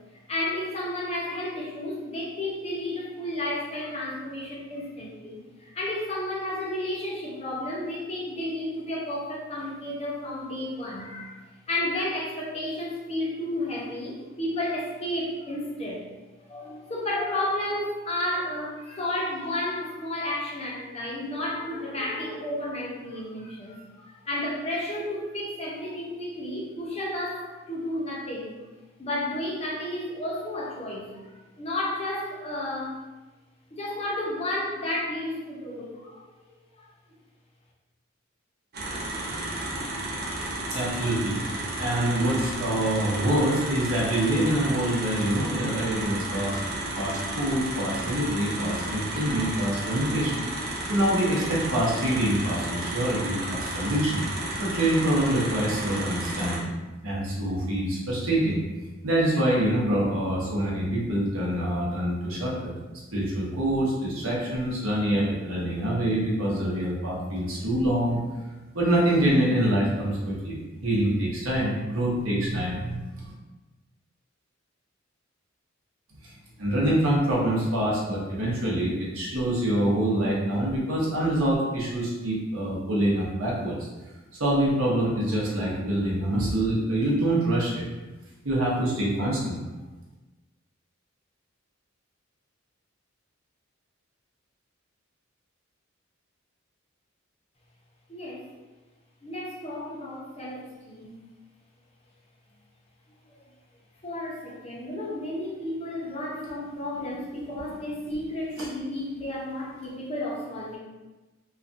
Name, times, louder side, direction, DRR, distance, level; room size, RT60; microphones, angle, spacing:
voice 1, 0.3-11.4 11.7-16.0 16.4-28.5 29.0-33.0 33.7-36.2 36.8-36.9 98.1-98.5 99.2-101.1 104.0-110.8, left 1 dB, 30° left, -4 dB, 0.5 m, -32 dB
sound 1, 38.7-56.6, right 1 dB, 50° right, 0.5 m, -32 dB
voice 2, 40.7-41.4 41.8-46.6 47.0-50.4 50.9-54.2 54.6-56.7 57.0-58.6 59.0-62.7 63.1-68.2 68.7-73.3 76.6-83.8 84.4-87.8 88.4-89.6 108.6-108.7, right 1 dB, 85° right, -5 dB, 0.8 m, -25 dB
2.4 x 2.2 x 2.5 m, 1.2 s
head